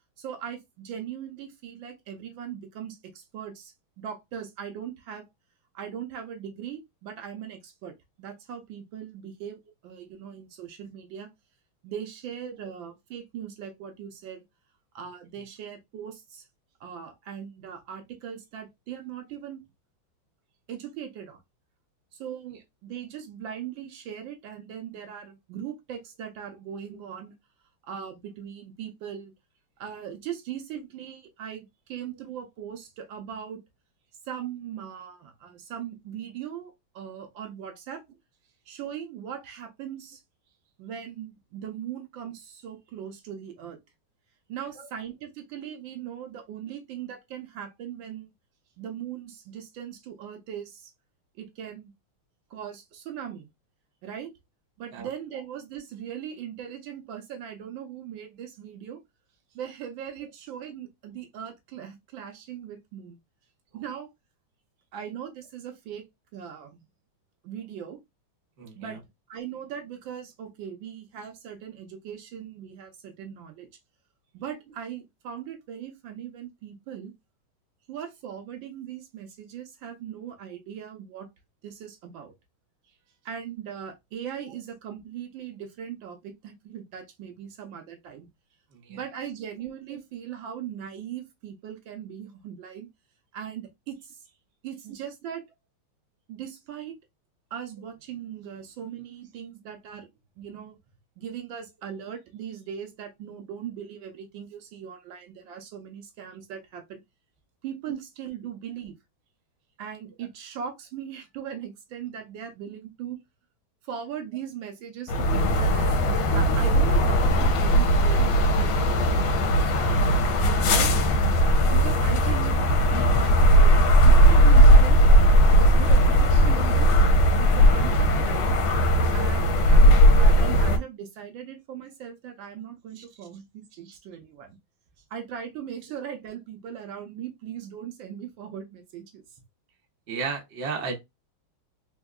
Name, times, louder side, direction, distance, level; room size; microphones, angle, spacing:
voice 1, 0.2-5.2 5.7-11.3 11.8-14.4 14.9-16.5 16.8-19.6 20.7-21.4 22.1-27.3 27.8-29.3 29.8-33.6 34.2-38.0 38.7-40.2 40.8-43.8 44.5-48.3 48.8-50.9 51.3-51.9 52.5-53.5 54.0-54.3 54.8-59.0 59.5-63.2 63.7-64.1 64.9-66.0 66.3-66.8 67.4-68.0 68.7-69.0 69.3-73.7 74.3-77.1 77.9-81.3 81.6-82.3 83.2-88.3 88.9-92.9 93.3-94.2 94.6-95.4 96.3-97.0 97.5-100.8 101.2-107.0 107.6-109.0 109.8-113.2 113.8-120.0 120.4-121.0 121.6-125.0 125.5-126.9 127.4-128.5 129.1-134.6 135.1-139.4, right 9 dB, 75° right, 1.3 m, -39 dB
voice 2, 68.6-69.0 88.8-89.0 127.5-128.0 133.9-134.0 140.1-141.0, right 5 dB, 55° right, 0.7 m, -34 dB
sound 1, 115.1-130.8, equal, 75° left, 1.3 m, -18 dB
3.6 x 2.9 x 2.3 m
omnidirectional pair, 2.3 m